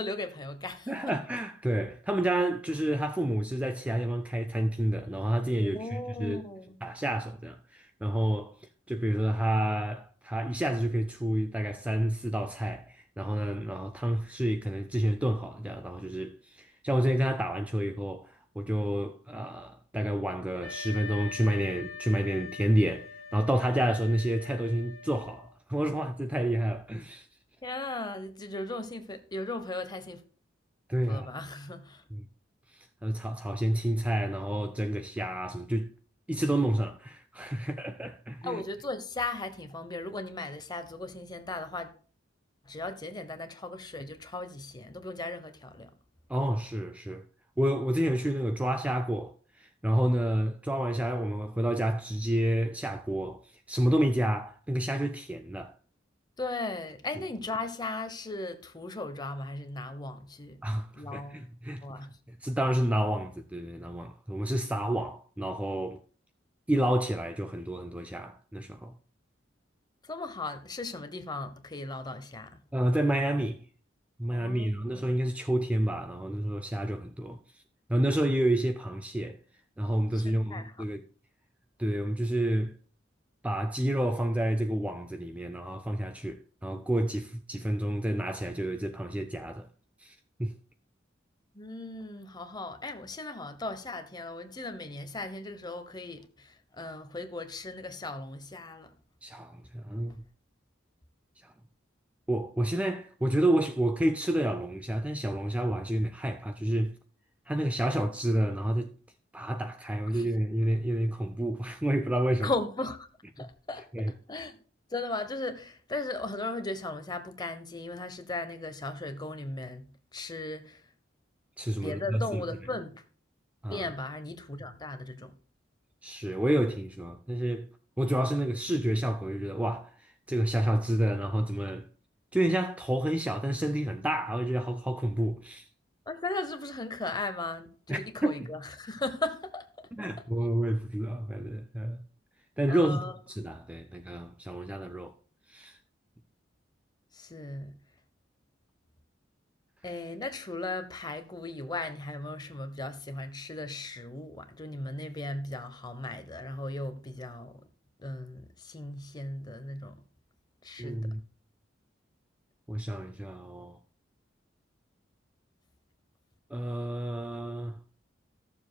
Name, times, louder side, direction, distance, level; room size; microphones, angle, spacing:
voice 1, 0.0-1.1 5.6-6.8 27.6-30.2 31.1-32.0 38.4-41.9 42.6-45.9 56.4-60.6 60.9-61.4 61.8-62.2 70.0-72.6 74.3-75.1 80.1-80.8 91.5-98.9 110.1-110.3 112.4-113.1 113.4-113.9 114.3-114.6 114.9-120.8 121.8-123.0 123.7-125.3 136.1-139.9 142.7-143.1 147.1-147.8 149.8-157.7 158.0-160.0 160.6-161.1, left 2 dB, 20° left, 0.8 m, -37 dB
voice 2, 0.9-6.4 6.8-27.3 30.9-31.3 32.1-32.3 32.7-35.9 36.3-38.6 46.3-47.2 47.6-55.7 60.6-61.8 62.3-66.0 66.7-68.9 72.7-73.6 74.2-77.6 77.9-79.4 79.8-81.0 81.8-82.7 83.4-89.7 90.0-90.5 99.2-100.2 101.4-101.5 102.3-106.9 107.5-108.9 109.3-112.5 113.4-113.5 113.9-114.1 121.6-122.4 123.6-123.9 126.0-127.7 128.0-131.9 132.3-135.6 137.9-138.5 140.0-142.0 142.6-143.0 143.3-145.1 145.5-145.8 160.8-161.2 162.7-163.8 166.5-167.8, right 1 dB, 5° right, 0.4 m, -29 dB
Wind instrument woodwind instrument, 20.6-25.5, left 6 dB, 60° right, 3.6 m, -42 dB
14.0 x 7.0 x 2.2 m
head